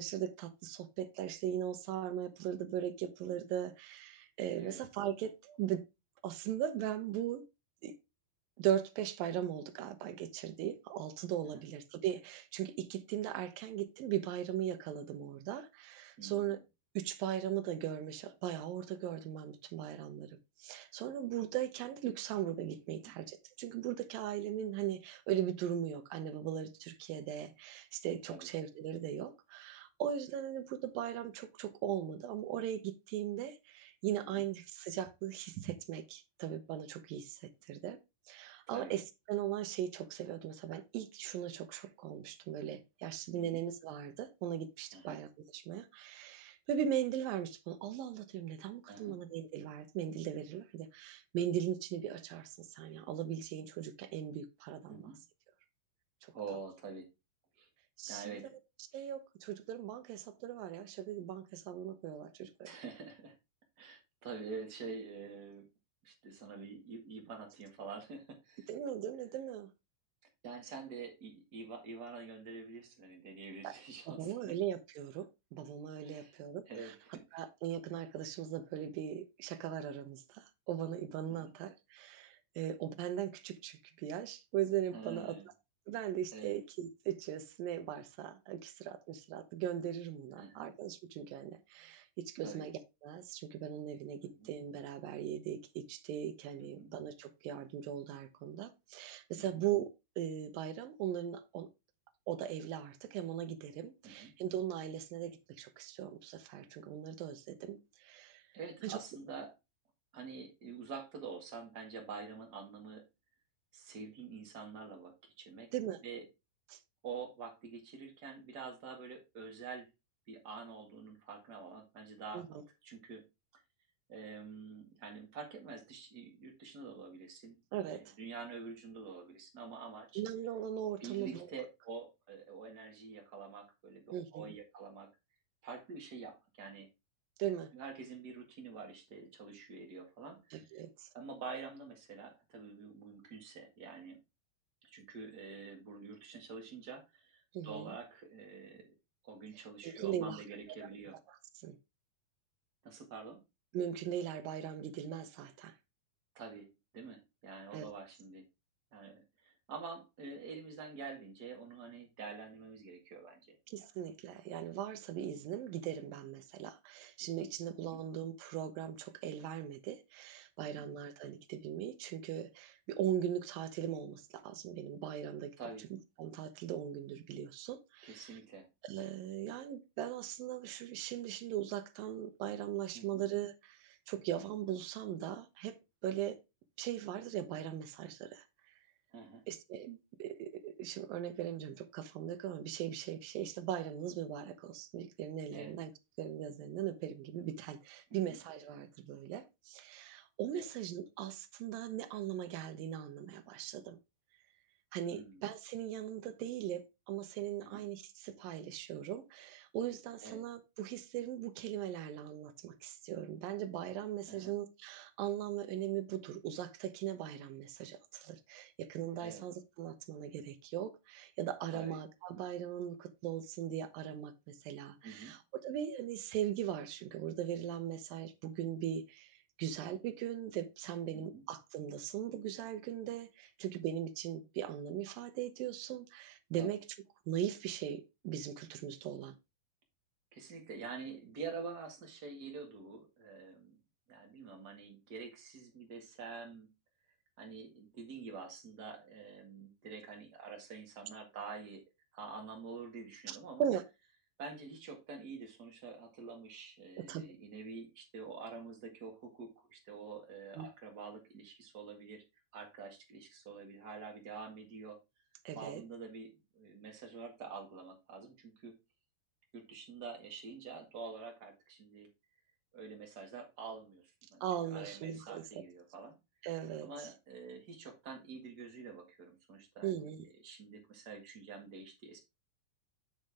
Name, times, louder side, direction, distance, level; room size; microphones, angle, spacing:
voice 1, 0.0-5.8 6.2-7.4 7.8-7.9 8.6-16.6 17.0-38.0 38.3-39.0 39.3-55.1 56.2-56.3 58.0-58.4 58.9-62.7 68.7-69.7 73.6-73.7 74.1-76.9 77.3-85.3 85.9-99.9 100.2-101.7 102.3-108.4 108.8-109.0 115.7-116.0 116.7-116.8 122.3-122.5 127.7-128.1 130.2-131.5 134.1-134.5 137.4-137.7 140.5-141.1 147.5-147.9 149.8-150.4 151.6-151.8 153.7-155.7 157.7-157.8 163.7-175.5 176.2-178.4 178.8-185.8 186.0-186.4 186.8-188.4 189.5-195.9 196.2-204.0 204.9-225.4 225.6-236.8 237.3-239.4 253.3-253.8 257.1-257.2 260.6-260.7 265.5-265.8 274.4-275.4 276.4-277.1 279.8-280.2, right 11 dB, 75° right, 2.3 m, -39 dB
voice 2, 16.2-16.6 22.9-23.1 28.3-28.5 34.3-34.4 38.7-38.9 43.3-43.6 44.9-45.2 48.9-49.2 54.9-55.2 56.3-57.1 57.6-57.7 58.1-58.5 58.9-59.1 62.6-63.3 63.8-65.7 66.0-68.7 70.4-74.5 76.0-76.3 76.7-77.4 81.3-81.5 84.9-85.4 86.3-86.5 90.4-90.7 92.4-92.7 94.2-94.5 96.6-96.9 99.4-99.6 104.0-104.3 108.5-109.5 110.1-113.1 113.7-115.7 116.0-116.2 117.0-119.9 120.3-123.2 123.5-123.6 124.1-127.6 127.9-130.2 131.0-134.1 134.3-135.1 135.6-136.9 137.7-140.5 141.1-144.2 144.8-148.9 149.2-151.2 152.8-153.4 156.3-158.4 158.9-163.5 167.9-168.0 170.6-170.9 175.6-175.9 178.0-178.7 182.9-183.2 189.1-189.4 195.5-195.7 198.1-198.4 200.5-200.6 205.1-205.4 207.6-207.8 210.2-210.4 214.3-214.5 219.2-219.4 221.7-222.0 225.0-225.3 231.1-231.4 236.6-236.7 240.3-243.8 244.1-246.7 247.4-251.8 252.1-253.6 254.4-262.2 262.5-265.0 265.5-268.7 269.5-272.1 272.7-274.0 274.3-274.4 274.7-276.2 276.8-280.1 280.4-282.2, right 5 dB, 45° right, 1.3 m, -47 dB
7.1 x 6.5 x 3.4 m
omnidirectional pair, 4.8 m